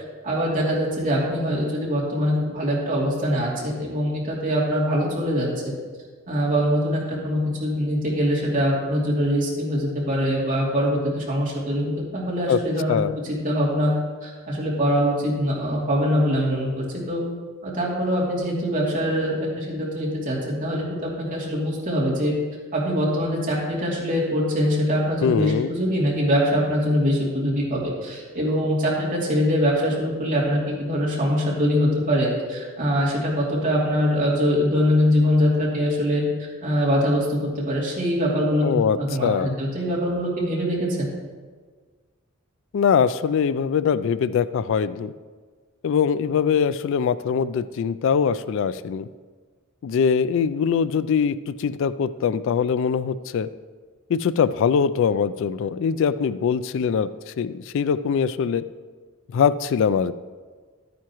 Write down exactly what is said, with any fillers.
আবার দেখা যাচ্ছে যে আপনি হয়তো যদি বর্তমানে খুব ভালো একটা অবস্থানে আছেন এবং এটাতে আপনার ভালো চলে যাচ্ছে। আ বা নতুন একটা কোনো কিছু নিতে গেলে সেটা আপনার জন্য রিস্কি হয়ে যেতে পারে বা পরবর্তীতে সমস্যা তৈরি হতে তাহলে আসলে এ আচ্ছা। ধরনের কোনো চিন্তাভাবনা আসলে করা উচিত না হবে না বলে আমি মনে করছি। তো আ তারপরেও আপনি যেহেতু ব্যবসার একটা সিদ্ধান্ত নিতে চাচ্ছেন, তাহলে কিন্তু আপনাকে আসলে বুঝতে হবে যে আপনি বর্তমানে চাকরিটা আসলে করছেন সেটা আপনার জন্য বেশি হুম, উপযোগী নাকি ব্যবসা আপনার জন্য বেশি উপযোগী হবে? এবং চাকরিটা ছেড়ে দিয়ে ব্যবসা শুরু করলে আপনার কি, কি ধরনের সমস্যা তৈরি হতে পারে? আ সেটা কতটা আপনার আ জ দৈনন্দিন জীবনযাত্রাকে আসলে আ বাধাগ্রস্ত করতে পারে সেই ব্যাপারগুলো ও কিন্তু আপনাকে আচ্ছা। মাথায় রাখতে হবে। তো এই ব্যাপারগুলো কি ভেবে দেখেছেন? না আসলে এইভাবে না ভেবে দেখা হয়নি এবং এভাবে আসলে মাথার মধ্যে চিন্তাও আসলে আসেনি। যে এইগুলো যদি একটু চিন্তা করতাম তাহলে মনে হচ্ছে কিছুটা ভালো হতো আমার জন্য। এই যে আপনি বলছিলেন আর সেই সেইরকমই আসলে ভাবছিলাম আরকি।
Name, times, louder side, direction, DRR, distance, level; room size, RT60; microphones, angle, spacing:
voice 1, 0.2-5.7 6.3-13.0 13.3-13.9 14.2-17.2 17.6-22.3 22.7-41.1, equal, 40° right, -5 dB, 2.8 m, -23 dB
voice 2, 25.2-25.7 38.6-39.5 42.7-45.1 45.8-49.1 49.8-53.5 54.1-58.6 59.3-60.1, left 6 dB, 65° left, 15 dB, 0.3 m, -22 dB
12.0 x 9.4 x 3.0 m, 1.5 s
head